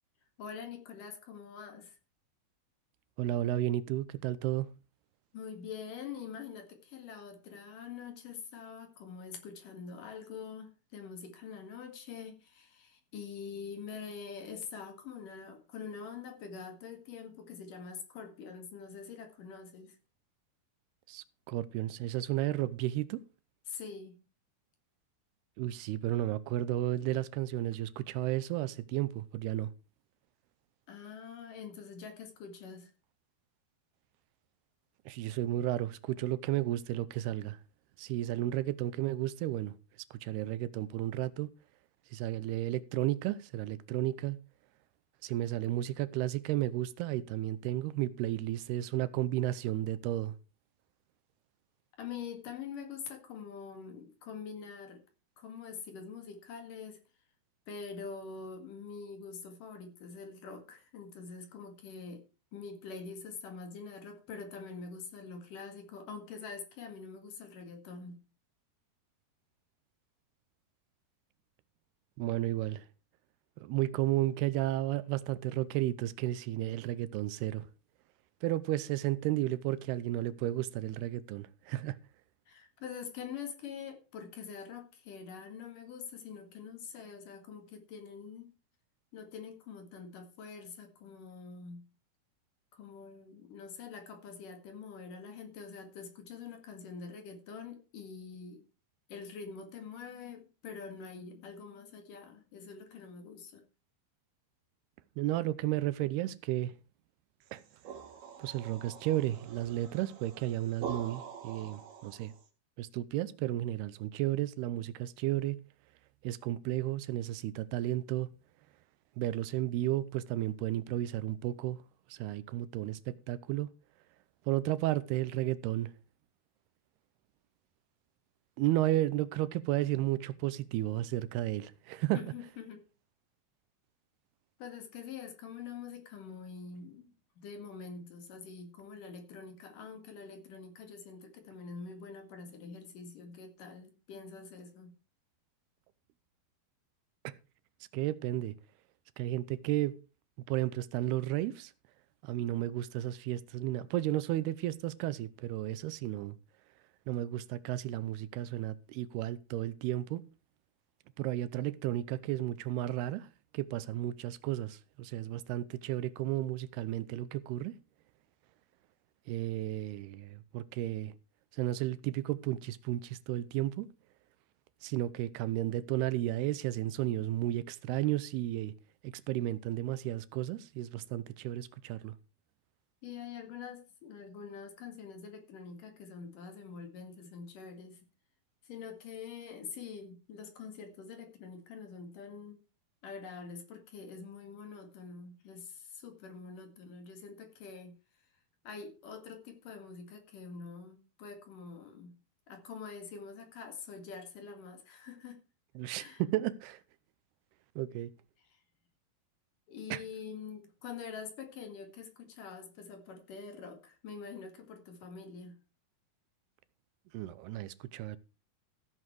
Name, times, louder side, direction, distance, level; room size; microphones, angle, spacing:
voice 1, 0.4-2.0 5.3-20.0 23.7-24.2 30.9-32.9 45.5-45.6 52.0-55.0 55.4-57.0 57.7-62.2 62.5-68.2 82.5-88.5 89.1-91.8 92.7-98.6 99.1-103.6 132.1-132.8 134.6-144.9 183.0-188.0 188.6-192.6 193.0-198.0 198.6-202.2 202.5-205.4 205.9-206.2 208.4-208.6 209.7-215.6, left 6 dB, 60° left, 3.4 m, -45 dB
voice 2, 3.2-4.7 21.1-23.2 25.6-29.7 35.1-37.6 38.0-39.8 40.1-41.5 42.1-44.4 45.2-50.3 72.2-72.8 73.6-77.7 78.4-82.0 105.2-106.7 107.5-107.6 108.4-112.3 112.8-115.6 116.2-118.3 119.2-121.8 122.1-123.7 124.5-125.9 128.6-132.2 147.2-147.3 147.9-148.5 149.2-149.9 150.5-151.7 152.2-156.4 157.1-160.2 161.2-163.3 163.5-167.7 169.3-171.1 171.5-173.9 174.8-178.7 179.0-182.1 205.8-206.8 207.8-208.1 209.9-210.0 217.1-218.2, right 14 dB, 90° right, 2.8 m, -33 dB
sound 1, 107.5-112.5, right 7 dB, 75° right, 3.8 m, -45 dB
15.0 x 7.7 x 4.7 m
omnidirectional pair, 4.5 m